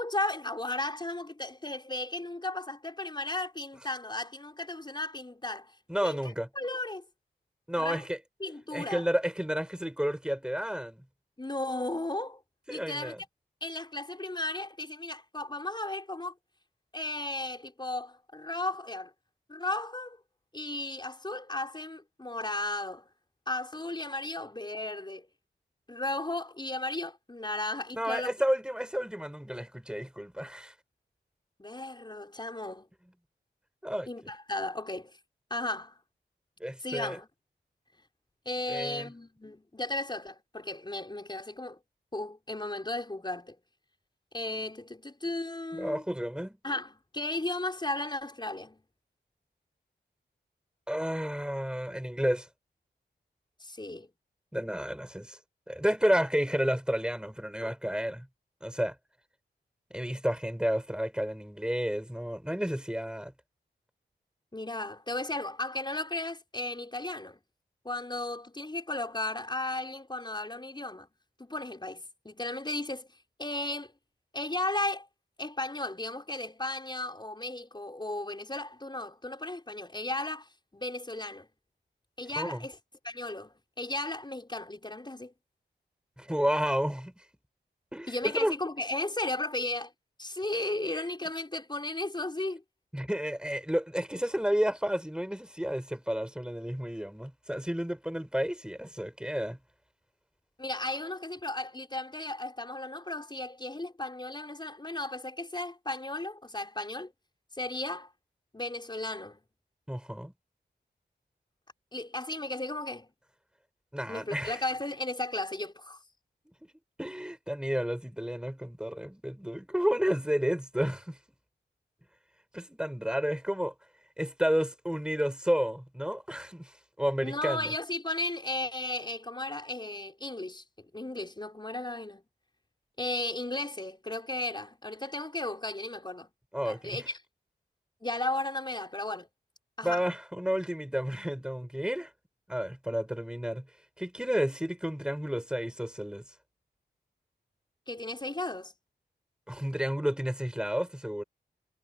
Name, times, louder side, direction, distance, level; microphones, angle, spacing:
voice 1, 0.0-7.0 7.8-8.0 8.4-9.1 11.4-12.4 12.7-13.1 13.6-16.3 16.9-19.1 19.5-20.2 20.5-23.1 23.5-25.3 25.9-28.3 31.6-32.9 34.1-35.2 35.5-36.0 36.8-37.3 38.4-41.8 42.1-43.6 44.3-46.0 46.6-48.8 53.6-54.1 64.5-67.4 67.8-71.1 71.4-73.1 73.4-73.9 74.3-75.1 75.4-81.5 82.2-82.8 83.0-85.3 88.1-89.9 90.2-92.6 100.6-107.1 107.6-108.1 108.5-109.4 111.9-113.1 114.1-116.0 127.2-130.6 130.9-132.2 133.0-136.3 136.6-137.2 138.0-139.3 139.8-140.0 147.9-148.7, left 2 dB, 25° left, 4.9 m, -35 dB
voice 2, 5.9-6.5 7.7-8.2 8.7-11.0 12.7-13.2 28.0-30.7 33.8-34.1 36.6-37.2 38.7-39.1 45.7-46.6 50.9-52.5 54.5-55.4 55.7-58.3 58.6-58.9 59.9-63.3 82.4-82.7 86.2-87.1 87.9-88.5 92.9-99.6 109.9-110.3 113.9-114.6 117.0-121.2 122.5-123.7 124.2-126.7 127.0-127.7 136.5-137.0 139.8-142.1 142.5-143.7 144.0-146.2 149.5-151.2, equal, 5° right, 6.1 m, -31 dB
cardioid pair, 45°, 19 cm